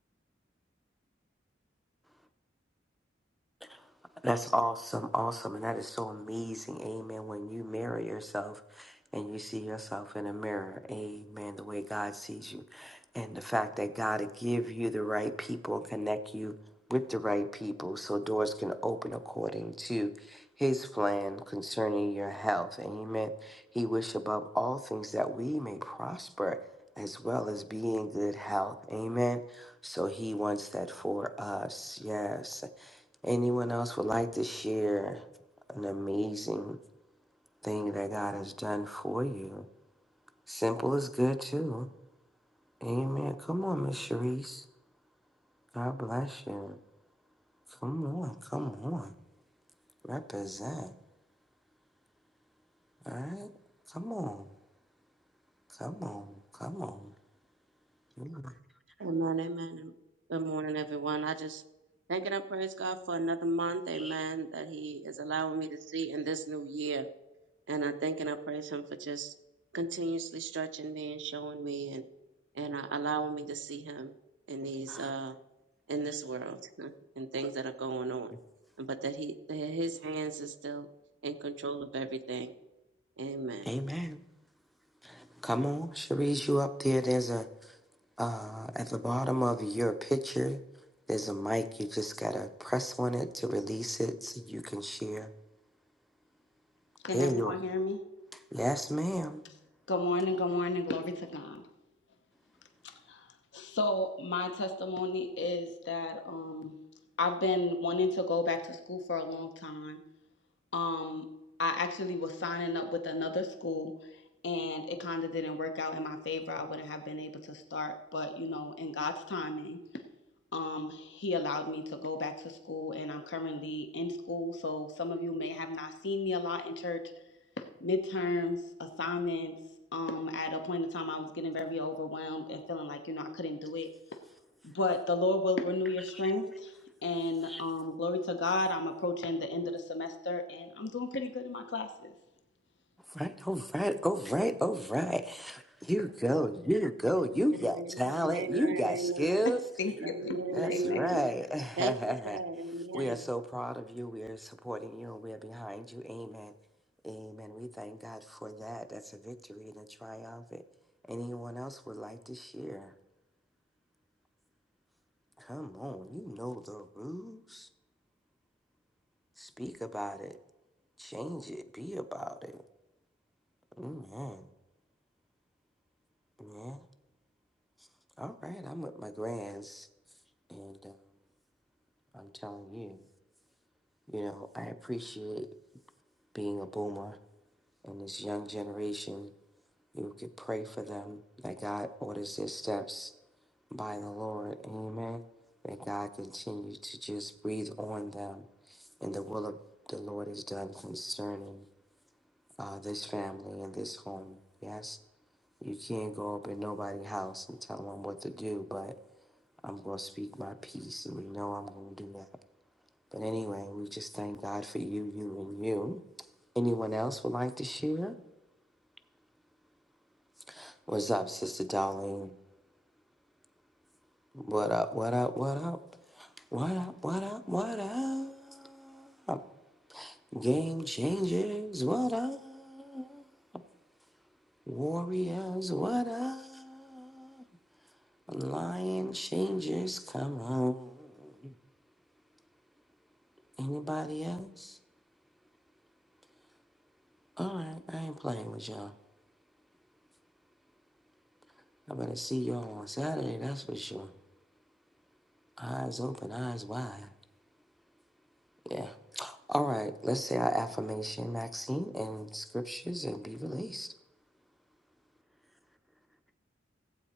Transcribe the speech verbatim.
That's awesome, awesome, and that is so amazing, amen. When you mirror yourself and you see yourself in a mirror, amen, the way God sees you, and the fact that God will give you the right people, connect you with the right people so doors can open according to his plan concerning your health, amen. He wished above all things that we may prosper as well as be in good health, amen. So he wants that for us, yes. Anyone else would like to share an amazing thing that God has done for you? Simple is good too. Amen. Come on, Miss Sharice. God bless you. Come on, come on. Represent. All right? Come on. Come on. Come on. Come on. Amen, amen. Good morning, everyone. I just thank and I praise God for another month, amen, that He is allowing me to see in this new year. And I thank and I praise Him for just continuously stretching me and showing me and and uh, allowing me to see Him in these uh in this world and things that are going on. But that He that His hands is still in control of everything. Amen. Amen. Come on, Sharice, you up there. There's a, uh, at the bottom of your picture, there's a mic. You just got to press on it to release it so you can share. Can There you everyone are. hear me? Yes, ma'am. Good morning, good morning, glory to God. So my testimony is that um, I've been wanting to go back to school for a long time. Um, I actually was signing up with another school and it kind of didn't work out in my favor. I wouldn't have been able to start, but you know, in God's timing, um, He allowed me to go back to school and I'm currently in school. So some of you may have not seen me a lot in church. Midterms, assignments, um, at a point in time I was getting very overwhelmed and feeling like, you know, I couldn't do it. But the Lord will renew your strength and um, glory to God, I'm approaching the end of the semester and I'm doing pretty good in my classes. Right, all right, all right, all right. You go, you go. You got talent, you got skills. Thank you. That's right. We are so proud of you. We are supporting you. We are behind you. Amen. Amen. We thank God for that. That's a victory and a triumph. Anyone else would like to share? Come on, you know the rules. Speak about it. Change it. Be about it. Amen. Yeah. All right, I'm with my grands, and uh, I'm telling you, you know, I appreciate being a boomer and this young generation. You could pray for them that God orders their steps by the Lord, amen. That God continue to just breathe on them, and the will of the Lord is done concerning uh, this family and this home. Yes, you can't go up in nobody's house and tell them what to do, but I'm going to speak my piece, and you know I'm going to do that. But anyway, we just thank God for you, you, and you. Anyone else would like to share? What's up, Sister Darlene? What up, what up, what up? What up, what up, what up? Game changers, what up? Warriors, what up? Lion changers, come on. Anybody else? All right, I ain't playing with y'all. I better see y'all on Saturday, that's for sure. Eyes open, eyes wide. Yeah. All right, let's say our affirmation, Maxine, and scriptures and be released.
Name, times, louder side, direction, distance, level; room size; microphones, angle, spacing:
voice 1, 4.2-16.6 16.9-26.6 27.0-35.3 35.7-36.8 37.6-39.7 40.5-41.9 42.8-44.6 45.7-46.8 47.7-49.1 50.0-51.0 53.1-53.5 53.9-54.5 55.7-57.1 58.2-58.5 63.9-64.2 74.9-75.1 83.7-84.2 85.0-87.8 88.2-90.6 91.1-95.3 97.1-97.6 98.5-99.4 137.4-137.7 143.1-149.6 150.5-152.4 152.9-156.5 157.0-160.6 161.0-162.9 165.4-167.7 169.4-170.4 171.0-172.6 173.8-174.5 176.4-176.8 178.2-179.9 180.5-180.9 182.1-183.1 184.1-185.5 186.3-187.2 187.8-189.3 189.9-193.1 193.7-195.2 195.6-198.5 199.0-199.6 199.9-201.6 202.6-205.0 205.6-209.0 209.6-212.3 213.1-216.0 216.6-218.1 220.5-222.4 224.3-225.8 226.1-229.4 229.9-233.2 233.5-233.6 234.7-237.5 238.3-241.6 243.6-244.8 247.4-248.9 251.9-254.1 255.6-257.1 258.7-263.9, equal, ahead, 0.5 m, -34 dB
voice 2, 59.0-59.9 60.3-61.6 62.1-67.1 67.7-69.3 69.7-72.1 72.5-74.2 74.5-75.4 75.9-78.3 78.8-80.9 81.2-82.5 83.2-83.7 147.3-149.4 150.0-151.3 151.8-153.3, right 3 dB, 90° right, 0.7 m, -35 dB
voice 3, 97.0-98.0 99.9-101.6 103.1-103.2 103.5-106.7 107.2-110.0 110.7-111.3 111.6-113.9 114.4-119.8 120.5-127.0 127.6-129.6 129.9-133.9 134.7-136.7 137.0-142.1 149.8-149.9 150.2-151.2, left 2 dB, 75° left, 0.9 m, -33 dB
15.5 x 8.2 x 4.3 m
head